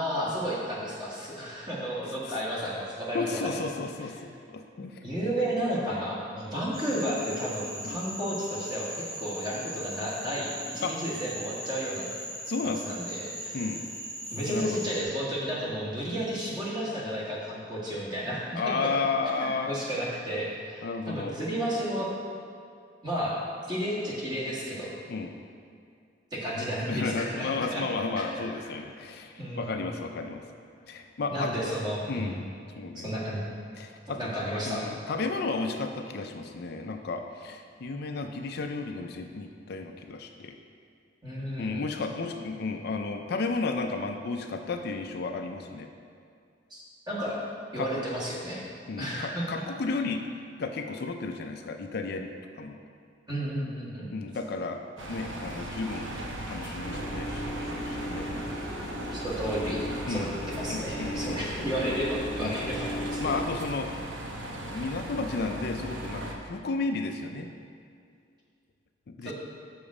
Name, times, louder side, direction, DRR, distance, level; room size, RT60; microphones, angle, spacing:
voice 1, 0.0-3.6 5.0-12.1 12.6-13.6 14.3-18.9 19.4-22.1 23.0-23.4 23.7-24.9 26.3-27.9 28.1-28.4 29.4-29.8 31.3-32.4 32.9-33.4 34.1-34.9 41.2-41.9 46.7-46.8 47.1-47.4 47.7-48.6 49.0-49.5 53.3-54.1 59.1-59.8 60.1-63.4 69.2-69.3, equal, 20° right, -6 dB, 1.6 m, -32 dB
voice 2, 3.1-5.0 7.8-8.0 10.8-11.0 12.5-13.0 13.5-13.9 14.5-14.9 18.5-19.7 20.8-21.3 25.1-25.3 26.9-30.4 30.9-31.5 32.1-32.4 32.8-33.1 33.8-34.3 34.7-40.6 41.6-45.9 47.8-48.0 48.9-50.2 50.6-52.3 52.6-52.8 54.1-54.8 55.1-56.1 56.5-58.3 60.1-60.3 60.7-61.5 61.9-62.0 62.4-62.6 63.2-63.9 64.7-67.5 69.1-69.3, left 3 dB, 55° left, 5 dB, 0.4 m, -33 dB
Frog, 6.7-15.0, equal, 55° right, 2.0 m, -39 dB
sound 1, 55.0-66.3, right 1 dB, 80° right, 0.9 m, -38 dB
sound 2, 56.8-63.5, left 1 dB, ahead, 1.0 m, -37 dB
7.0 x 6.2 x 4.9 m, 2.3 s
head